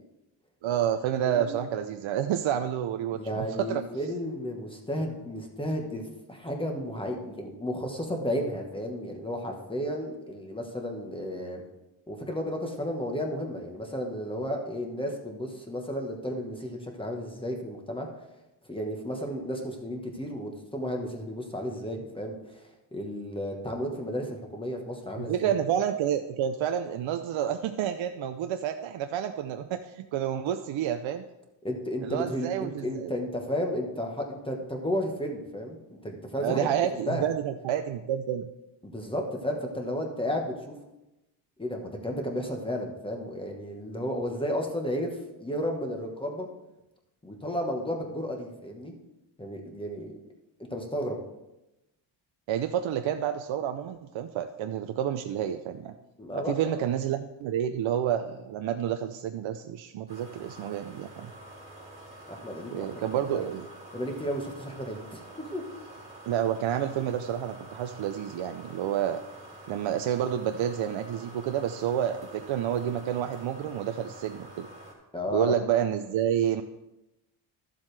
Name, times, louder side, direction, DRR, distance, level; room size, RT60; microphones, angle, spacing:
voice 1, 0.6-3.8 25.2-31.3 32.0-33.2 36.4-38.5 52.5-55.9 56.3-61.3 62.7-63.7 66.3-69.2 69.7-74.7 75.3-76.6, right 10 dB, 70° right, 7 dB, 0.6 m, -29 dB
voice 2, 1.2-1.7 3.1-11.6 12.1-18.1 18.7-25.5 31.6-36.7 37.1-37.2 38.8-40.7 41.6-46.5 47.2-48.9 49.4-50.2 50.7-51.2 56.2-56.8 62.3-63.4 63.9-65.2 65.5-65.6 75.1-75.5, equal, 10° left, 2 dB, 1.2 m, -33 dB
sound 1, 60.1-74.9, right 1 dB, 15° right, 2.3 m, -47 dB
12.5 x 7.4 x 3.3 m, 0.96 s
wide cardioid pair, 150°, 48 cm